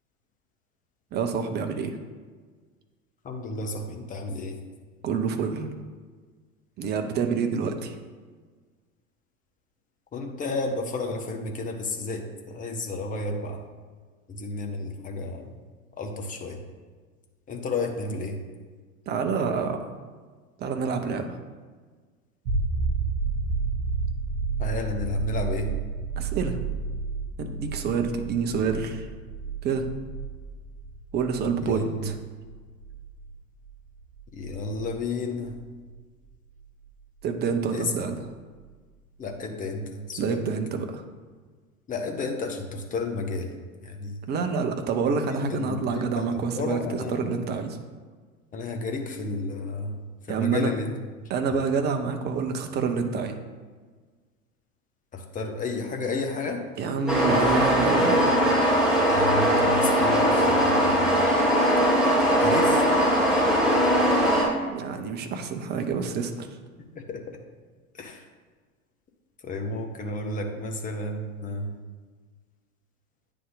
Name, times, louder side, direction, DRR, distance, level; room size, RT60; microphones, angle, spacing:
voice 1, 1.1-2.0 5.0-5.7 6.8-7.9 19.1-19.8 20.6-21.3 26.2-26.6 27.4-29.1 29.6-29.9 31.1-32.1 37.2-38.2 40.2-41.0 44.3-47.8 50.3-50.7 51.3-53.3 56.8-58.4 64.7-66.5, right 5 dB, 25° right, 6 dB, 0.6 m, -27 dB
voice 2, 3.2-4.6 10.1-13.6 14.3-15.5 16.0-16.6 17.5-18.4 24.6-25.7 31.6-32.1 34.3-35.6 37.7-37.9 39.2-40.5 41.9-43.5 43.8-44.2 45.3-47.3 48.5-50.0 50.3-50.9 51.5-51.6 55.1-56.7 59.0-61.2 62.2-62.9 66.9-67.2 67.9-68.2 69.4-71.7, left 3 dB, 20° left, 3 dB, 0.8 m, -32 dB
sound 1, 22.5-36.0 38.7-38.8, right 4 dB, 55° right, 1.1 m, -32 dB
sound 2, 57.1-64.4, equal, ahead, 1.6 m, -20 dB
9.3 x 3.4 x 3.9 m, 1.5 s
figure-of-eight pair, 80°, 42 cm